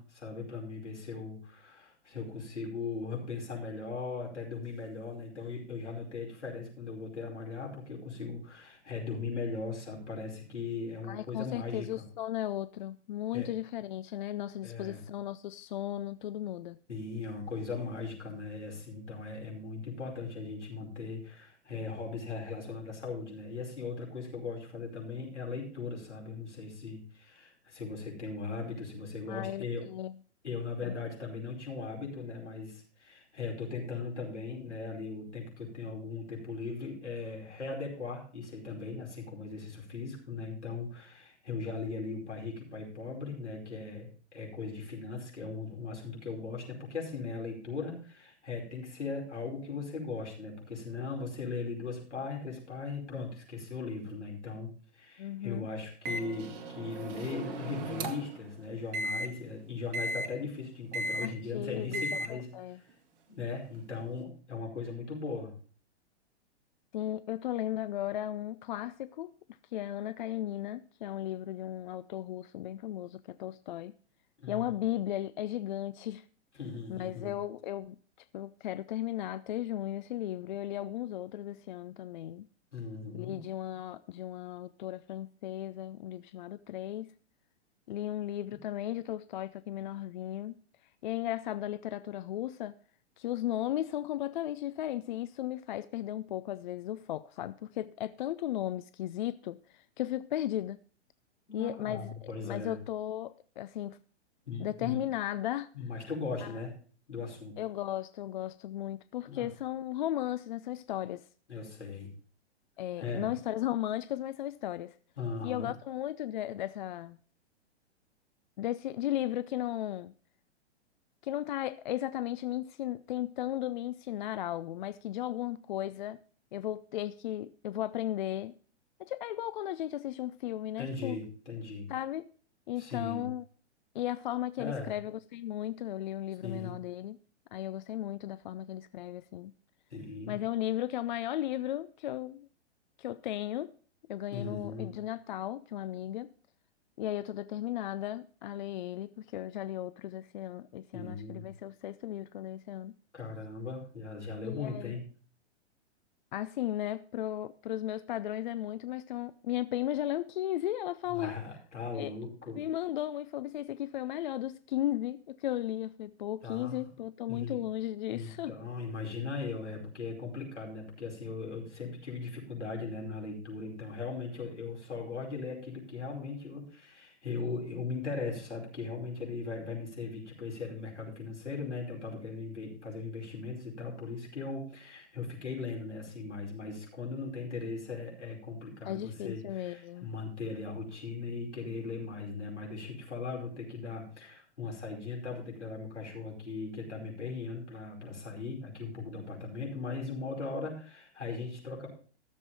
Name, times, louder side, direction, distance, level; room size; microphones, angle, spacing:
voice 1, 0.0-12.0 13.3-13.5 14.6-15.0 16.9-29.9 30.4-62.8 63.3-65.5 74.4-74.7 76.6-77.3 82.7-83.4 101.5-102.8 104.5-105.0 105.7-106.8 107.1-107.6 109.3-109.5 111.5-112.1 113.0-113.4 115.2-115.7 130.8-131.9 132.8-133.2 134.6-134.9 136.4-136.8 139.9-140.4 144.3-144.9 150.9-151.5 153.1-155.1 161.1-162.6 166.4-166.8 167.3-167.6 168.1-201.9, left 4 dB, 80° left, 5.2 m, -39 dB
voice 2, 11.1-16.8 29.3-30.2 30.9-31.0 55.2-55.7 61.2-62.8 66.9-69.3 69.7-73.9 74.5-76.2 76.9-82.5 83.1-87.1 87.9-90.6 91.0-92.8 93.2-100.8 101.5-102.1 102.4-104.0 104.6-105.7 106.4-106.6 107.6-111.3 112.8-114.9 115.4-117.2 118.6-120.1 121.2-126.2 126.5-128.5 129.0-131.2 131.9-132.3 132.7-133.4 133.9-137.2 137.5-139.5 140.3-142.5 143.0-143.7 144.1-146.3 147.0-152.9 154.4-155.0 156.3-161.4 161.9-162.1 162.5-168.5 188.9-190.1, left 13 dB, 45° left, 0.5 m, -35 dB
Microwave oven, 56.1-58.4 58.9-59.3 59.9-60.3 60.9-61.3 61.9-62.3, equal, 50° right, 1.9 m, -35 dB
13.5 x 7.4 x 5.5 m
figure-of-eight pair, 115°, 35 cm